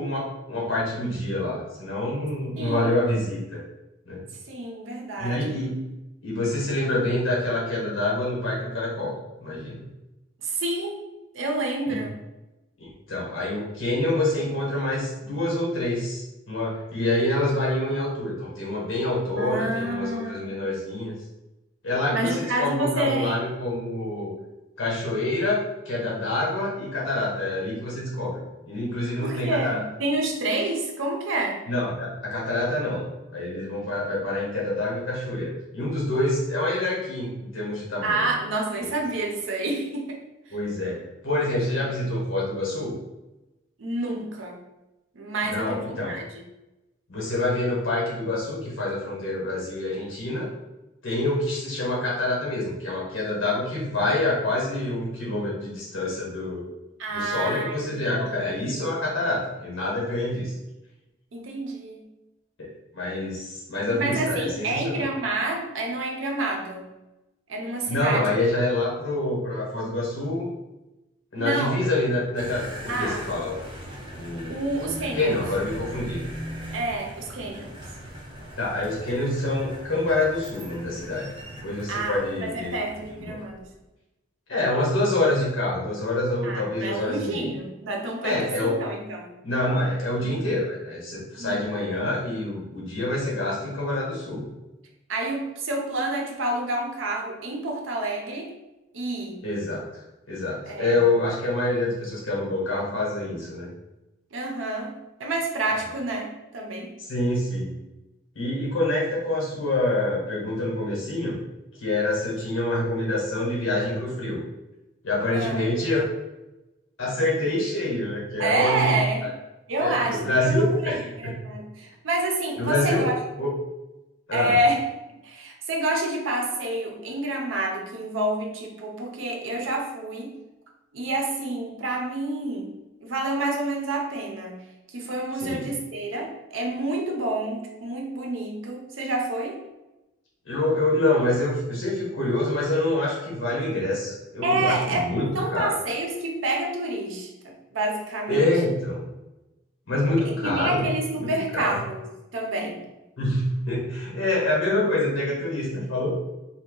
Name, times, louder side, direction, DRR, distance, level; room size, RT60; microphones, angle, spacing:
voice 1, 0.0-3.6 4.1-4.2 5.2-5.9 6.2-9.2 9.4-9.8 11.9-12.0 13.1-21.1 21.8-24.3 24.8-29.8 31.7-33.0 33.3-38.3 38.8-38.9 40.5-43.0 45.4-46.2 47.1-50.5 51.0-56.7 57.1-60.6 62.6-62.7 62.9-65.1 67.9-70.5 71.3-73.6 74.1-74.5 75.1-76.2 78.6-81.3 81.6-82.7 83.2-83.4 84.5-87.6 88.2-88.7 89.4-94.5 99.4-99.8 100.3-103.7 107.1-107.7 108.3-111.4 111.8-114.4 115.0-116.1 117.0-119.3 119.8-121.3 122.6-123.1 123.4-123.5 124.3-124.6 135.4-135.7 140.4-145.8 148.3-149.1 149.9-150.9 151.2-151.8 153.2-156.1, left 2 dB, 75° left, -4 dB, 1.1 m, -26 dB
voice 2, 2.6-3.1 4.5-5.5 10.4-11.0 11.3-12.1 19.4-20.5 22.1-23.4 29.2-31.6 38.0-40.2 43.8-44.6 45.1-46.4 57.0-58.9 61.3-62.0 63.9-66.9 67.5-68.3 71.4-71.8 72.9-73.3 74.5-75.3 76.7-77.7 81.9-83.6 86.4-89.3 91.4-91.7 95.1-98.5 98.9-99.4 100.7-101.0 104.3-106.9 115.3-115.7 118.4-119.3 119.7-123.2 124.3-124.8 125.2-130.3 130.9-132.7 133.0-134.6 134.9-139.6 144.4-145.1 145.3-148.4 150.3-152.8, right 2 dB, 75° right, 1 dB, 0.6 m, -28 dB
sound 1, 72.4-83.7, right 1 dB, 25° right, 0.6 m, -40 dB
2.8 x 2.2 x 3.7 m, 1.0 s
head